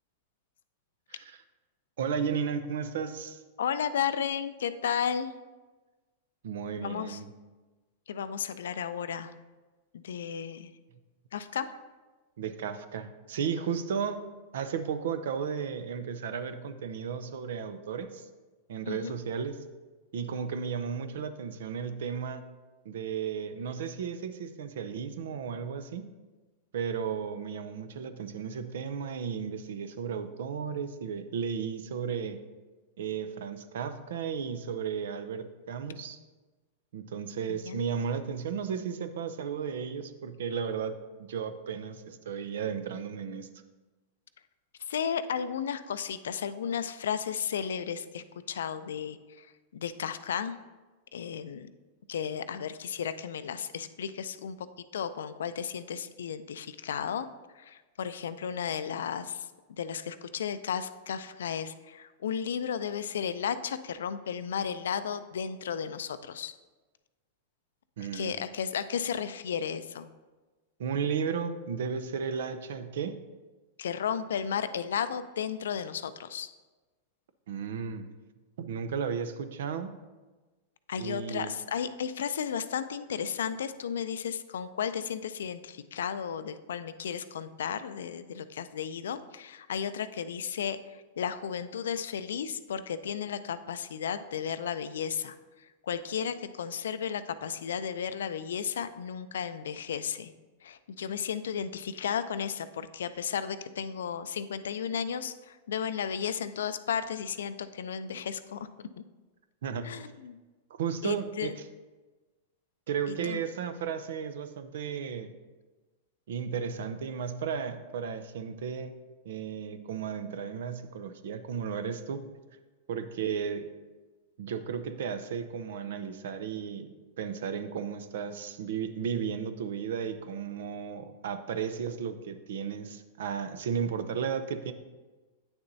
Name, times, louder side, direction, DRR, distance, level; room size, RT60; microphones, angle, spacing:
voice 1, 2.0-3.4 6.4-7.3 12.4-14.2 14.5-18.3 18.7-19.6 20.1-22.5 22.8-26.1 26.7-32.4 33.0-36.2 36.9-40.9 41.3-43.5 68.0-68.4 70.8-73.1 77.5-78.1 78.6-79.9 81.0-81.6 109.6-110.1 110.8-111.5 112.9-115.3 116.3-119.0 119.2-122.3 122.9-123.7 124.4-134.7, right 7 dB, 80° right, 11 dB, 0.6 m, -34 dB
voice 2, 3.6-5.3 6.8-7.2 8.1-9.3 9.9-10.7 11.3-11.7 18.9-19.1 37.5-38.0 44.8-49.5 49.7-50.6 51.1-51.7 52.1-54.7 54.9-57.3 57.5-66.5 68.1-70.1 73.8-76.5 80.9-100.3 100.6-108.7 109.0-109.1 109.8-110.4 111.0-111.5 113.1-113.4, left 7 dB, 90° left, 12 dB, 0.4 m, -34 dB
8.9 x 6.8 x 2.7 m, 1.2 s
hypercardioid pair, 130°, 0 cm